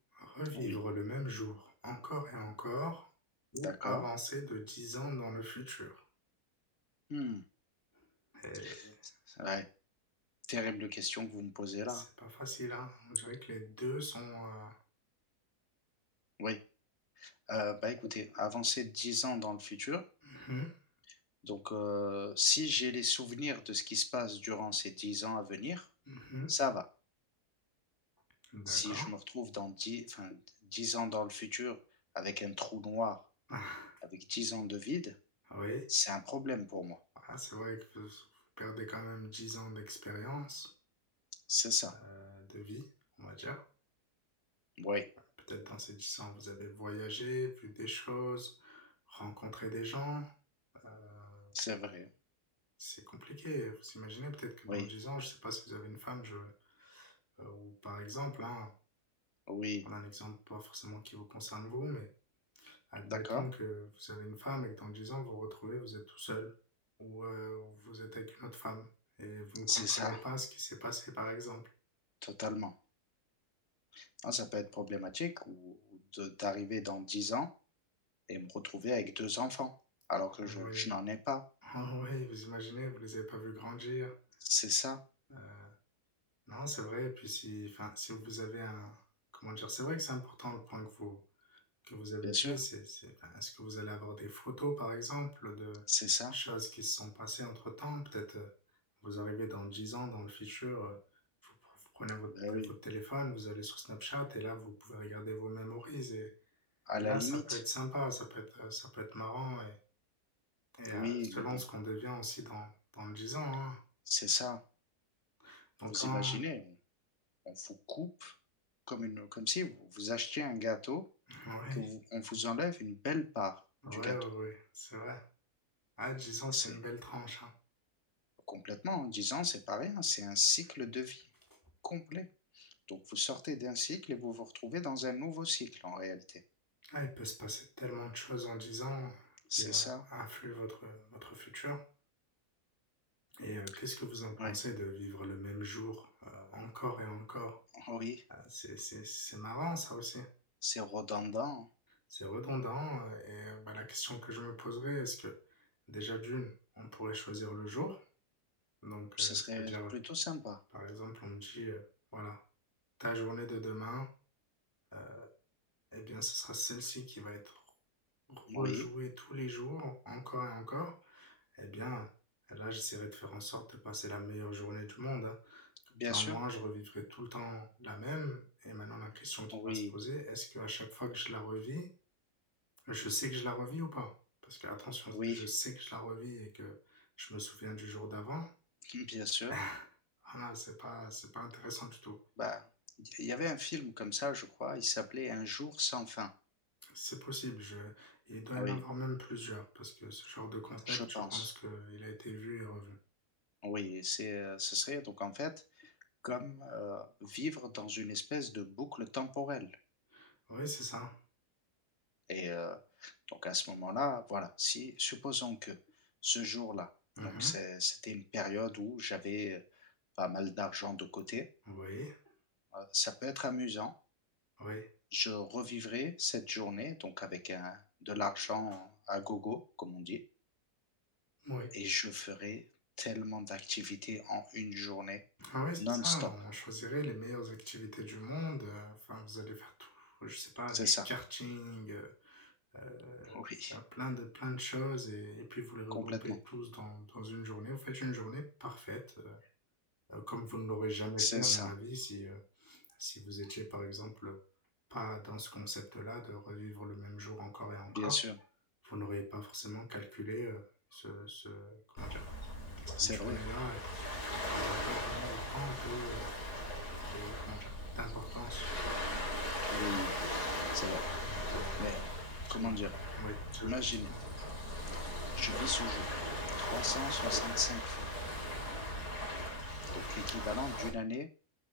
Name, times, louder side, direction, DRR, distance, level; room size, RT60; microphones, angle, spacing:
voice 1, 0.1-3.1 3.5-6.0 8.3-9.0 11.9-14.8 20.2-20.7 26.1-26.5 28.5-29.1 33.5-33.9 35.5-35.9 37.2-38.2 38.6-40.7 42.0-42.9 43.2-43.6 45.5-50.3 50.8-51.5 52.8-56.5 56.8-58.7 59.9-62.1 62.6-66.5 67.0-68.9 69.2-71.6 80.4-80.9 81.6-84.1 85.3-85.7 86.5-89.0 89.4-91.2 91.5-91.6 91.9-95.8 96.3-98.5 99.0-101.0 101.4-106.3 106.9-109.8 110.8-113.8 115.4-116.4 121.3-121.9 123.8-125.2 126.0-127.5 136.9-141.8 143.3-147.6 148.3-150.3 152.1-155.3 155.9-158.0 158.8-159.4 159.7-159.9 160.7-161.8 162.1-162.4 163.0-164.1 164.9-165.3 165.9-167.6 168.3-172.1 172.5-175.7 176.1-181.9 182.9-184.1 184.4-188.5 189.5-189.8 190.2-192.2 192.4-192.5 196.8-203.0 210.1-211.2 217.2-217.5 221.7-222.2 224.6-224.9 231.4-231.7 235.4-240.8 241.1-243.4 243.7-249.4 250.1-254.4 254.9-258.2 258.8-260.6 260.9-262.3 262.8-263.8 264.5-266.3 267.1-268.7 271.2-271.9 272.5-272.8 273.2-273.9, equal, 10° left, 1 dB, 3.5 m, -42 dB
voice 2, 3.6-4.0 7.1-7.4 8.6-8.9 9.3-9.7 10.5-12.1 16.4-16.6 17.2-20.0 21.4-25.9 26.5-26.8 28.7-30.4 30.7-31.8 32.1-33.2 34.3-35.1 35.9-37.0 41.5-41.9 44.8-45.1 51.5-52.1 54.7-54.9 59.5-59.8 63.0-63.4 69.7-70.2 72.2-72.7 73.9-77.5 78.3-79.7 80.1-81.4 84.4-85.0 92.2-92.6 95.9-96.3 102.3-102.7 106.9-107.6 110.9-111.6 114.1-114.6 115.9-116.7 117.5-118.3 118.9-121.0 121.7-124.1 126.5-126.8 128.5-131.2 131.8-132.3 132.5-136.4 139.5-140.0 144.4-144.5 147.7-148.2 150.6-151.7 159.2-160.6 168.5-168.8 175.9-176.4 179.5-179.9 185.1-185.5 188.8-189.6 192.4-192.6 193.0-196.3 198.6-198.8 200.9-201.5 203.6-205.5 205.8-205.9 206.2-209.7 212.3-213.1 213.4-215.8 216.2-216.9 217.2-219.6 220.2-221.5 222.7-223.9 225.1-230.2 231.7-232.6 233.0-235.2 235.8-236.3 240.7-241.0 243.3-243.8 245.9-246.4 251.2-251.7 257.9-258.3 263.0-263.4 269.7-270.1 270.7-271.0 271.8-272.1 272.5-272.9 273.6-274.1 274.9-276.1 276.6-278.1 279.9-281.3, left 4 dB, 45° left, 10 dB, 1.4 m, -37 dB
Waves surf, 262.0-280.9, left 1 dB, 75° left, 5.2 m, -38 dB
12.0 x 6.7 x 6.8 m, 0.35 s
omnidirectional pair, 1.7 m